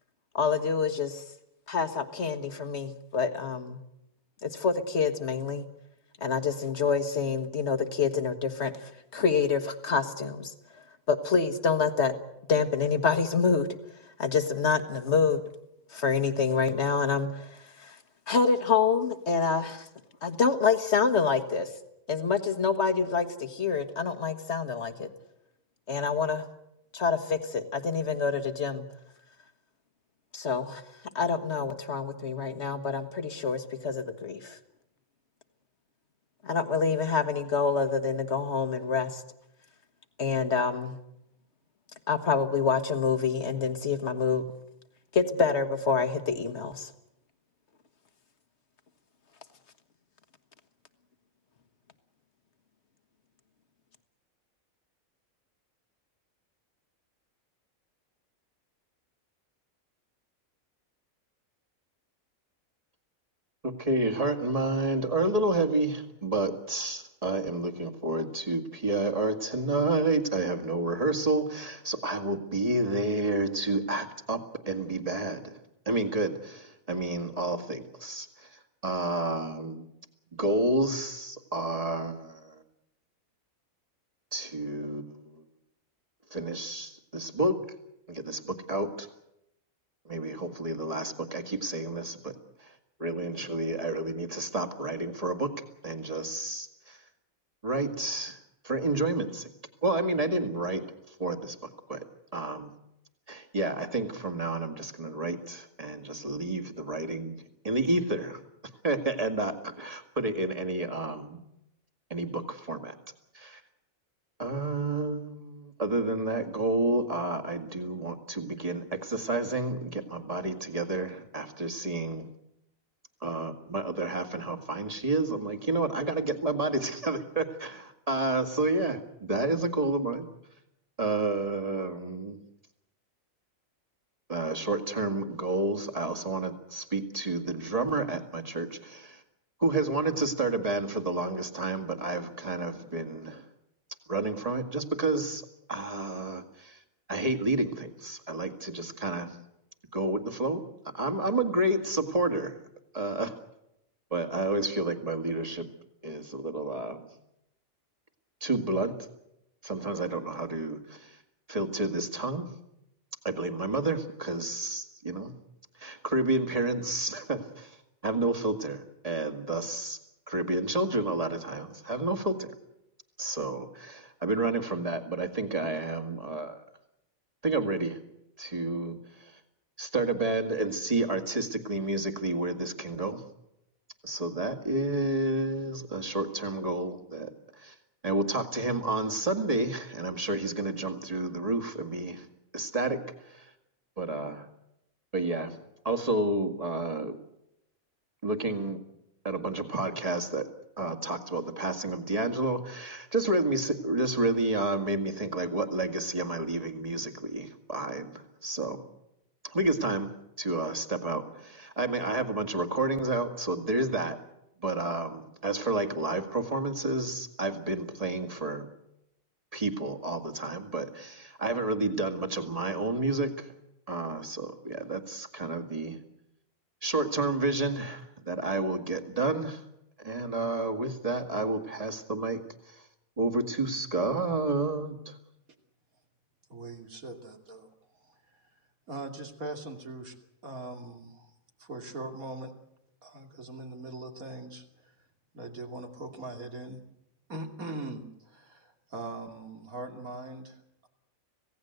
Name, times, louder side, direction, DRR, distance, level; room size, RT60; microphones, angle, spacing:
voice 1, 0.3-1.2 1.7-3.8 4.4-5.6 6.2-10.5 11.1-12.1 12.5-13.7 14.2-15.4 15.9-18.0 18.3-19.9 20.2-21.7 22.1-25.1 25.9-26.5 26.9-28.8 30.3-30.8 31.2-34.6 36.4-39.2 40.2-41.0 42.1-44.4 45.1-46.9, left 5 dB, 50° left, 8 dB, 1.9 m, -27 dB
voice 2, 63.6-79.9 80.3-82.6 84.3-85.4 86.3-87.6 88.1-89.1 90.1-95.5 95.8-97.0 97.6-98.4 98.6-99.5 99.8-101.6 101.9-102.0 102.3-102.7 103.3-108.4 108.8-111.4 112.1-113.0 113.3-113.6 114.4-122.3 123.2-130.3 131.0-132.4 134.3-139.2 139.6-143.5 144.1-146.8 147.1-149.4 149.9-150.6 150.9-152.6 152.9-153.4 154.1-155.7 156.0-157.1 158.4-159.0 159.6-161.2 161.5-162.5 163.2-165.4 165.8-167.8 168.0-170.0 170.3-172.5 173.2-176.6 177.4-178.0 178.4-179.4 179.8-183.2 184.0-187.7 188.0-192.3 192.5-193.5 194.0-194.5 195.1-197.2 198.2-198.8 199.2-200.5 200.8-208.9 209.4-210.1 210.4-214.2 214.6-218.7 219.5-223.5 223.9-226.0 226.8-229.6 230.0-232.8 233.2-235.2, right 2 dB, 25° right, 6 dB, 2.2 m, -30 dB
voice 3, 236.5-237.7 238.0-238.4 238.9-240.2 240.4-241.3 241.6-242.5 243.0-244.9 245.3-246.8 247.3-250.9, right 2 dB, 80° right, 4 dB, 3.2 m, -41 dB
26.5 x 17.0 x 8.0 m, 0.83 s
omnidirectional pair, 1.5 m